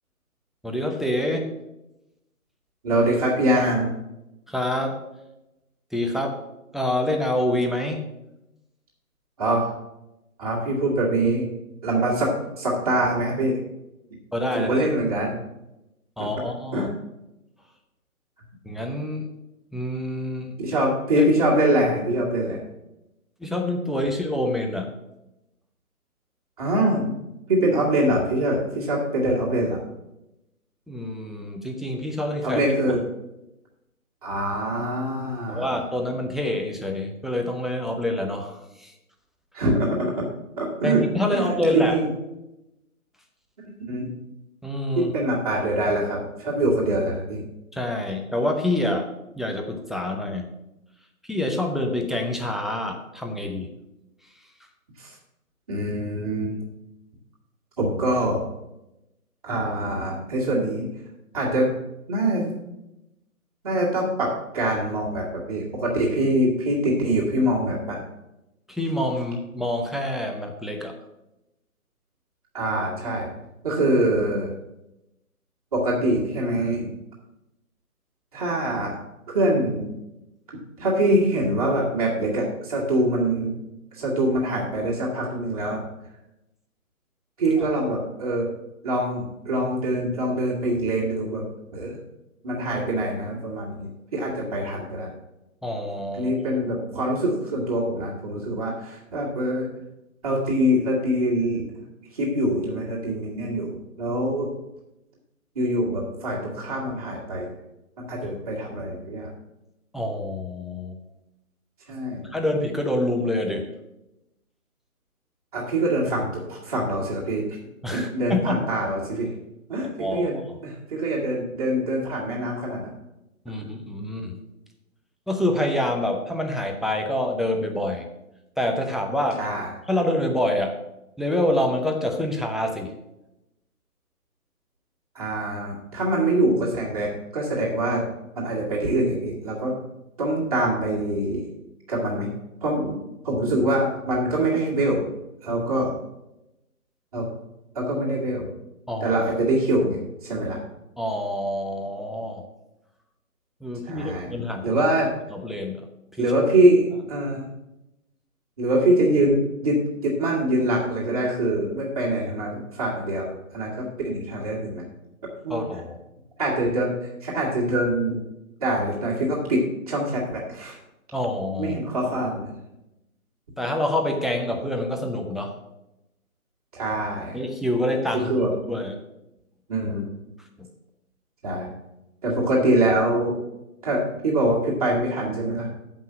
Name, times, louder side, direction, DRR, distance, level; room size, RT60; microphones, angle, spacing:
voice 1, 0.6-1.5 4.5-5.0 5.9-6.4 6.7-8.0 14.3-14.9 16.2-16.9 18.6-19.3 19.7-20.6 21.2-21.3 23.4-24.9 30.9-32.6 35.5-38.9 40.8-42.0 44.6-45.1 47.7-49.1 49.4-50.5 51.2-53.7 68.7-70.9 95.6-96.5 108.2-108.3 109.9-111.0 112.3-113.7 117.8-118.6 120.0-120.3 123.5-124.4 125.3-128.0 128.6-129.5 129.9-130.8 131.2-132.9 148.9-149.2 151.0-152.4 153.6-154.8 155.3-155.9 156.2-156.3 165.5-166.0 171.1-171.8 173.6-175.6 177.3-178.3 178.7-179.0 180.6-180.7, left 1 dB, ahead, 2 dB, 0.4 m, -26 dB
voice 2, 2.8-3.9 9.4-9.7 10.4-11.5 11.8-13.6 14.5-15.4 16.2-16.3 16.7-16.9 20.6-22.6 26.6-27.0 27.5-29.8 32.4-33.0 34.2-35.7 39.5-40.3 40.6-41.0 41.3-42.1 43.8-44.1 44.9-47.4 55.0-55.2 55.7-56.5 57.8-58.4 59.4-60.9 61.3-61.7 62.1-62.6 63.6-68.0 72.5-73.3 73.6-74.5 75.7-76.9 78.3-78.9 79.3-79.9 80.8-83.5 83.9-85.8 87.4-88.5 88.8-91.4 91.7-92.0 92.4-95.1 96.1-99.7 100.2-101.6 102.1-104.5 105.6-107.5 108.0-109.3 111.9-112.2 115.5-117.4 117.9-119.3 119.7-122.9 123.6-123.7 129.4-129.7 135.2-138.0 138.4-139.8 140.2-141.5 141.9-142.3 142.6-142.9 143.2-145.0 145.4-145.9 147.1-147.2 147.7-148.5 149.0-150.6 153.9-154.4 154.6-155.1 156.2-157.5 158.6-164.8 165.4-165.6 166.4-168.2 168.6-170.8 171.6-172.5 176.7-177.4 178.1-178.5 179.7-180.1 181.4-181.7 182.2-183.4 183.8-185.7, right 1 dB, 25° right, -5 dB, 1.8 m, -24 dB
7.4 x 5.4 x 7.4 m, 0.91 s
figure-of-eight pair, 155°, 44 cm